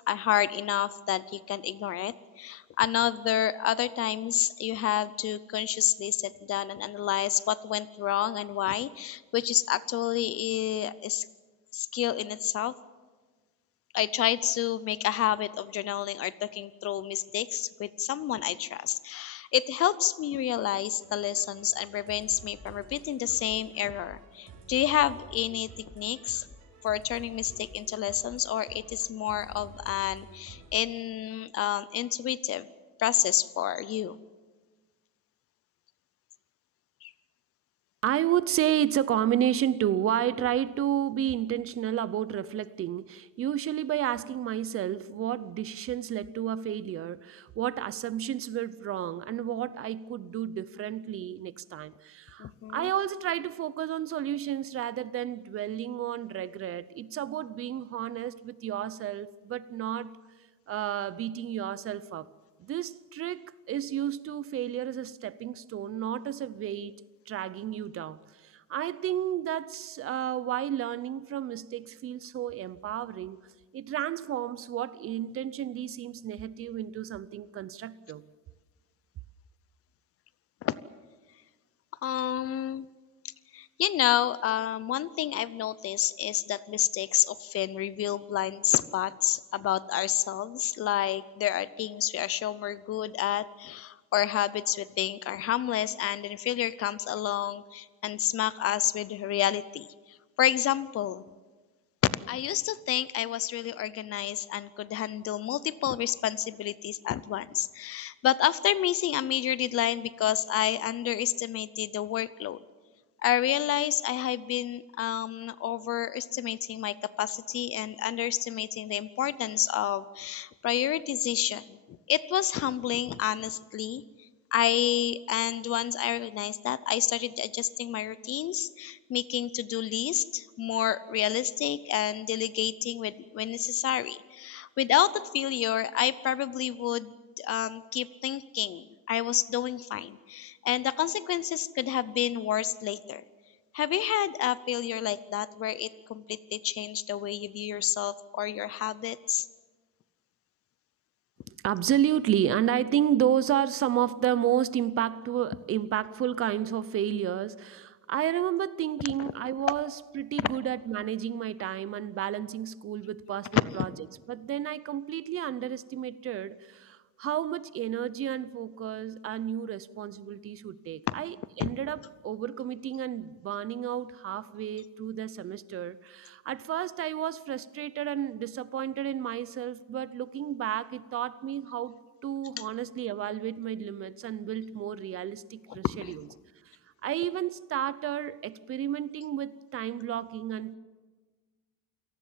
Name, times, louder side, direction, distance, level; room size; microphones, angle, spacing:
voice 1, 0.1-11.3 11.7-12.7 13.9-25.7 25.9-26.5 26.8-32.7 33.0-34.2 37.0-37.1 52.4-52.9 80.6-80.8 82.0-82.8 83.5-101.2 102.3-112.6 113.2-124.0 124.5-143.2 143.7-149.5 163.5-163.6 171.1-171.2 171.6-171.7 185.7-186.1, left 12 dB, 40° left, 0.6 m, -29 dB
Buildup loop, 21.0-30.7, right 3 dB, 55° right, 5.5 m, -50 dB
voice 2, 38.0-60.1 60.7-62.3 62.6-66.9 67.3-73.4 73.7-78.2 151.6-163.9 164.3-186.3 187.0-190.8, right 11 dB, 40° right, 0.7 m, -31 dB
28.0 x 18.5 x 7.4 m
cardioid pair, 170°, 34 cm